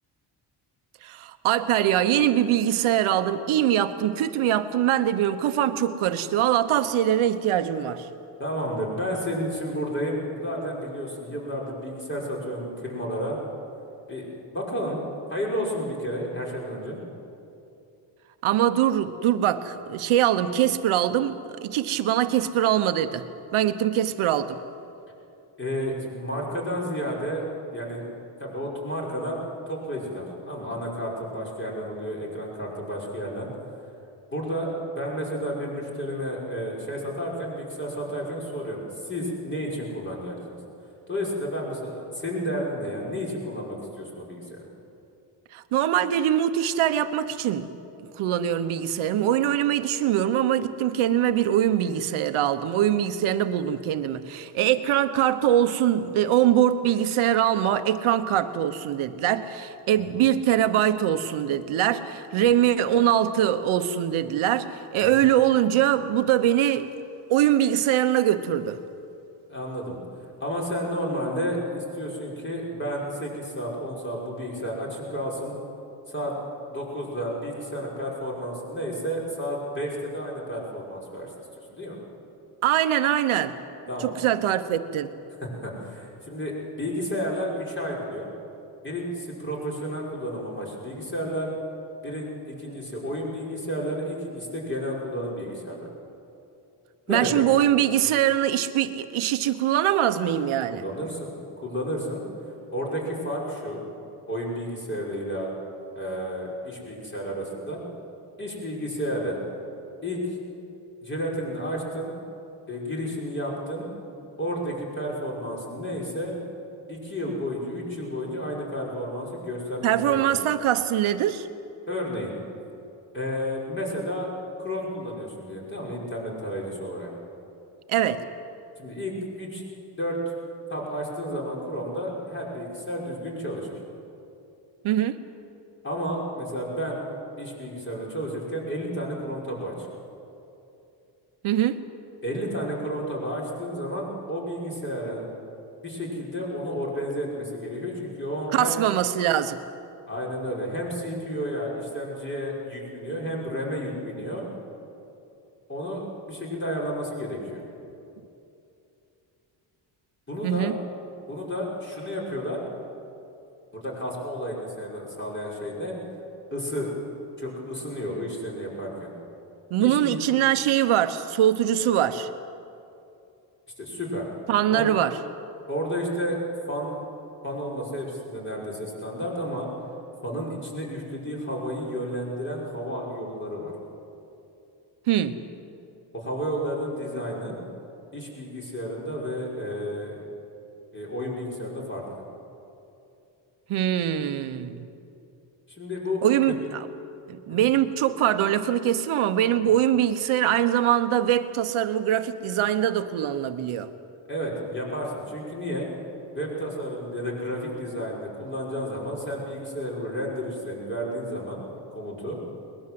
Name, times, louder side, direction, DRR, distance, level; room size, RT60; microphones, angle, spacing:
voice 1, 1.0-8.1 18.4-21.4 21.6-23.2 23.5-24.6 45.5-47.7 48.0-66.9 67.3-68.8 82.6-83.5 84.0-85.1 97.1-100.8 119.8-121.5 127.9-128.2 134.8-135.2 141.4-141.8 148.5-149.6 160.4-160.7 169.7-172.3 174.5-175.1 185.1-185.4 193.7-194.9 196.2-196.9 197.3-203.9, right 11 dB, 90° right, 10 dB, 1.2 m, -23 dB
voice 2, 8.4-13.4 14.1-14.3 14.5-15.0 15.3-17.0 25.6-27.4 27.7-28.0 28.4-29.4 29.7-33.5 34.3-40.6 41.1-44.7 60.0-60.1 65.0-65.2 69.5-70.0 70.4-75.6 76.1-76.3 76.7-81.3 81.7-82.0 83.9-84.1 85.4-88.3 88.8-91.5 92.0-95.9 97.1-97.4 100.7-102.3 102.7-103.8 104.3-105.5 106.0-107.8 108.4-109.4 110.0-110.2 111.0-112.2 112.7-113.9 114.4-116.4 116.9-120.3 121.9-122.3 123.1-124.3 124.6-127.1 128.8-129.6 130.0-130.2 130.7-133.7 135.8-137.0 137.4-139.9 142.2-145.2 145.8-148.8 150.0-154.4 155.7-157.6 160.3-160.7 161.3-162.6 163.7-166.0 166.5-166.9 167.4-169.1 169.8-170.2 173.8-174.3 174.7-174.9 175.7-176.4 176.7-177.0 177.4-179.7 180.2-183.7 186.1-187.6 188.1-190.3 190.9-192.0 195.7-196.2 197.5-197.6 204.3-205.9 206.3-211.6 211.9-212.4, equal, 25° left, -3 dB, 5.8 m, -31 dB
21.5 x 20.5 x 7.8 m, 2.7 s
cardioid pair, 115°, 48 cm